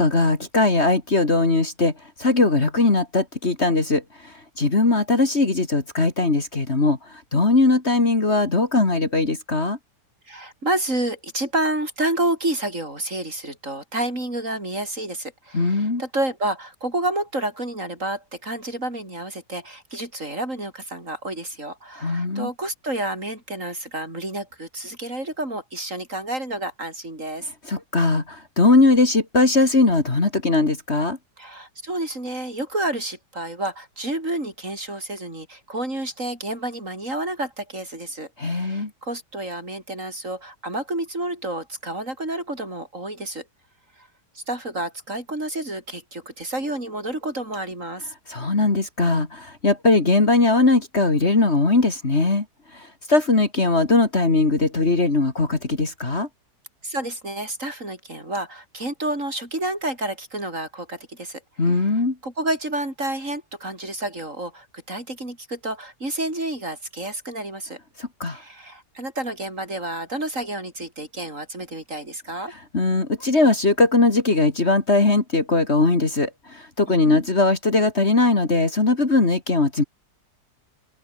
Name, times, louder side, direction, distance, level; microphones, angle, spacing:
voice 1, 0.0-1.9 2.2-4.0 4.6-7.0 7.3-9.8 15.5-16.0 22.0-22.5 27.7-31.2 38.4-38.9 48.3-52.4 52.7-56.3 61.6-62.1 68.0-68.4 72.7-79.8, left 3 dB, 40° left, 3.0 m, -20 dB
voice 2, 10.3-27.5 31.4-43.4 44.0-44.1 44.3-48.1 56.8-61.4 61.7-67.8 68.3-72.5 76.9-77.3, right 1 dB, 45° right, 7.9 m, -30 dB
omnidirectional pair, 1.8 m